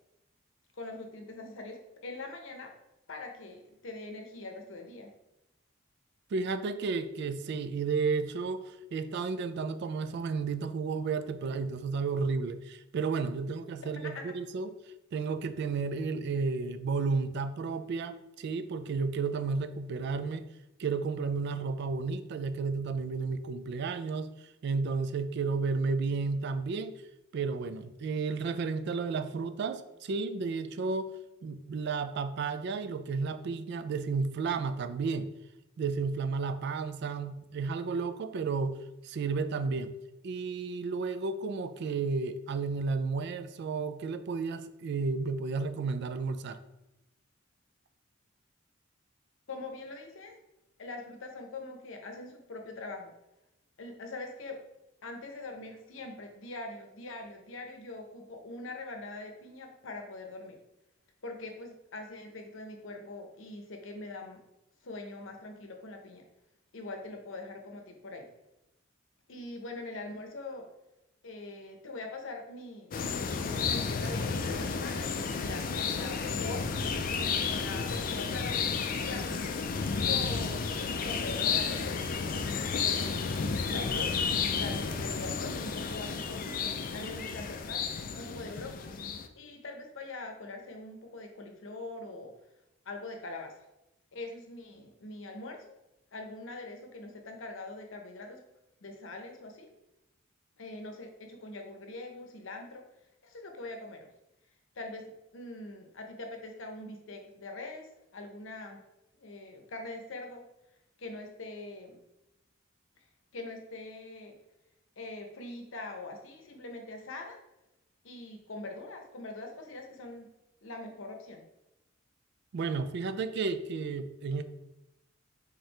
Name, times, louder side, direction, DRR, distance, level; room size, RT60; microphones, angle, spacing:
voice 1, 0.7-2.7 3.1-5.1 14.0-14.4 49.5-50.3 50.8-53.1 53.8-54.6 55.0-60.6 61.2-64.4 64.8-66.2 66.7-68.3 69.3-70.7 71.2-73.0 73.6-75.1 75.3-79.4 80.0-82.0 82.7-83.3 83.7-84.3 84.6-89.0 89.4-92.3 92.9-93.6 94.1-95.6 96.1-98.4 98.8-99.7 100.6-102.8 103.2-104.1 104.7-108.8 109.2-110.4 111.0-112.0 113.3-114.4 115.0-117.4 118.0-120.3 120.6-121.4, left 2 dB, 65° left, 4 dB, 0.7 m, -43 dB
voice 2, 6.3-14.7 15.1-20.4 20.8-24.3 24.6-26.9 27.3-31.1 31.4-35.3 35.8-38.8 39.0-39.9 40.2-46.6 122.5-124.4, right 4 dB, 55° right, 11 dB, 0.3 m, -32 dB
sound 1, 72.9-89.3, left 5 dB, 40° left, 0.4 m, -32 dB
4.4 x 3.7 x 3.3 m, 0.91 s
head